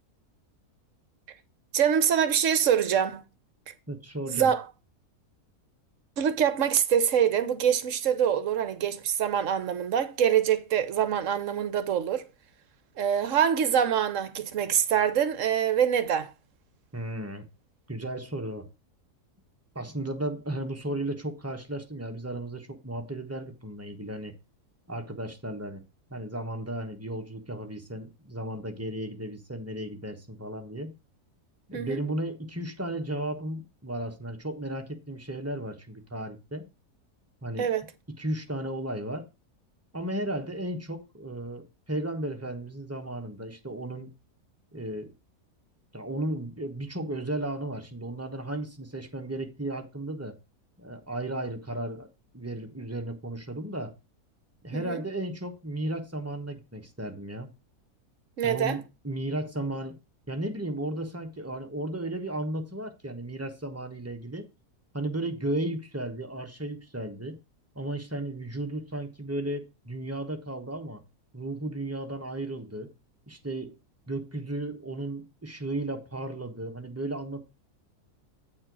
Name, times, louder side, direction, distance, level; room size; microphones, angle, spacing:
voice 1, 1.7-3.2 4.3-4.7 6.2-12.2 13.0-16.3 31.7-32.0 37.6-37.9 54.7-55.0 58.4-58.8, right 8 dB, 60° right, 1.1 m, -25 dB
voice 2, 3.9-4.5 16.9-17.4 17.9-18.7 19.7-24.3 24.9-25.8 26.1-30.9 31.7-36.6 37.4-37.7 38.2-39.3 39.9-44.1 44.7-45.1 45.9-50.4 50.8-52.1 52.3-53.9 54.6-57.5 58.4-60.0 60.3-64.5 64.9-67.4 67.7-71.0 71.3-72.9 73.3-73.8 74.1-77.4, right 1 dB, 10° right, 0.9 m, -34 dB
8.7 x 4.4 x 6.0 m
omnidirectional pair, 1.7 m